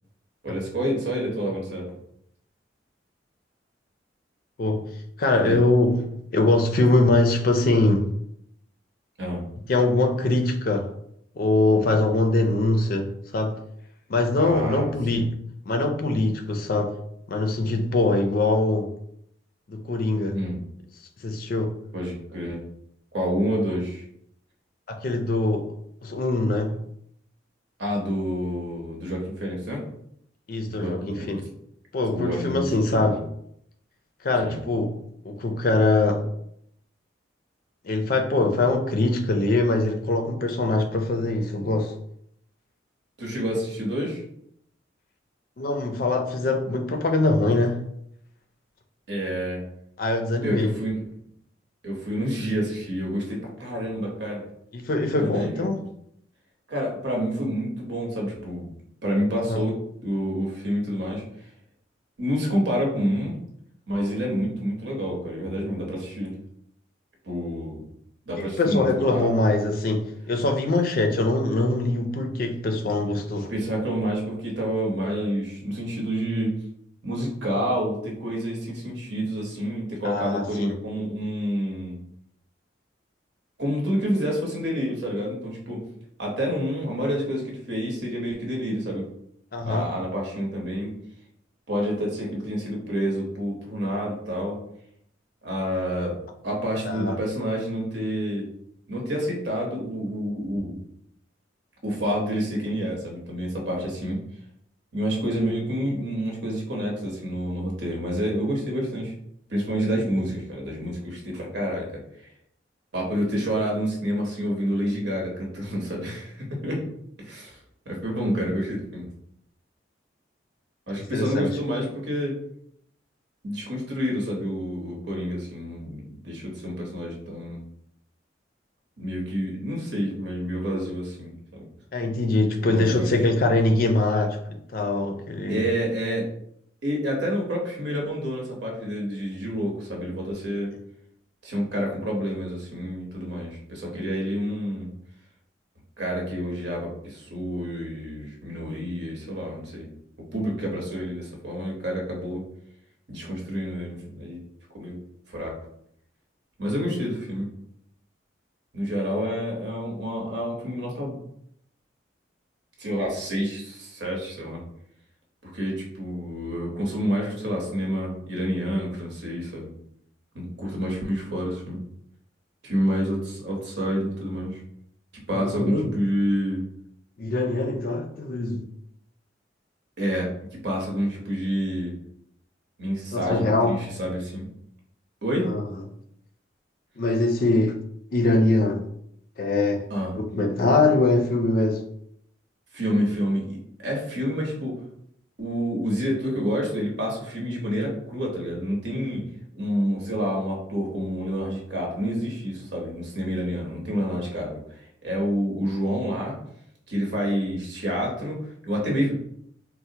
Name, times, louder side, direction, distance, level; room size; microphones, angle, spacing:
voice 1, 0.4-1.9 5.3-5.6 9.2-9.4 14.4-15.3 20.3-20.6 21.9-22.6 23.1-24.0 27.8-29.8 30.7-31.4 32.1-32.6 32.9-33.2 34.4-34.6 43.2-44.2 49.1-49.6 50.4-51.0 51.8-54.4 55.2-55.8 56.7-58.6 59.0-61.2 62.2-63.4 63.9-66.3 67.2-67.8 68.3-69.3 73.5-76.6 77.0-82.0 83.6-85.8 86.2-89.1 89.7-91.0 91.7-94.6 95.4-96.2 96.4-98.5 98.9-100.8 101.8-104.2 104.9-109.1 109.5-112.0 112.9-116.9 117.2-117.6 117.9-119.1 120.9-122.4 123.4-127.6 129.0-131.6 132.6-133.1 135.5-136.3 136.8-140.7 141.4-144.9 146.0-149.9 150.3-152.4 153.1-154.4 154.7-155.0 155.3-155.6 156.6-157.5 158.7-161.2 162.8-164.6 165.4-169.7 170.3-171.8 172.6-174.6 175.1-176.6 180.0-180.3 180.6-182.0 182.8-184.5 185.2-185.5 189.9-190.2 192.7-193.6 193.8-194.8 195.4-199.2 199.5-206.4 206.9-209.1, equal, 70° right, 1.0 m, -28 dB
voice 2, 4.6-4.9 5.2-8.1 9.7-10.9 11.4-13.6 14.1-15.4 15.6-16.9 17.3-18.9 19.7-20.4 21.2-21.7 24.9-25.7 26.0-26.8 30.5-31.4 31.9-33.2 34.2-35.0 35.2-36.2 37.8-41.9 45.6-47.8 50.0-50.7 54.7-55.8 59.4-59.6 68.4-73.5 80.0-80.7 89.5-89.8 96.9-97.2 121.1-121.5 131.9-135.6 175.3-175.9 177.2-178.6 183.1-183.7 185.4-185.6 187.0-187.8 188.1-188.9 189.4-189.8 190.2-191.8, left 2 dB, 50° left, 0.4 m, -23 dB
4.2 x 2.0 x 2.7 m
head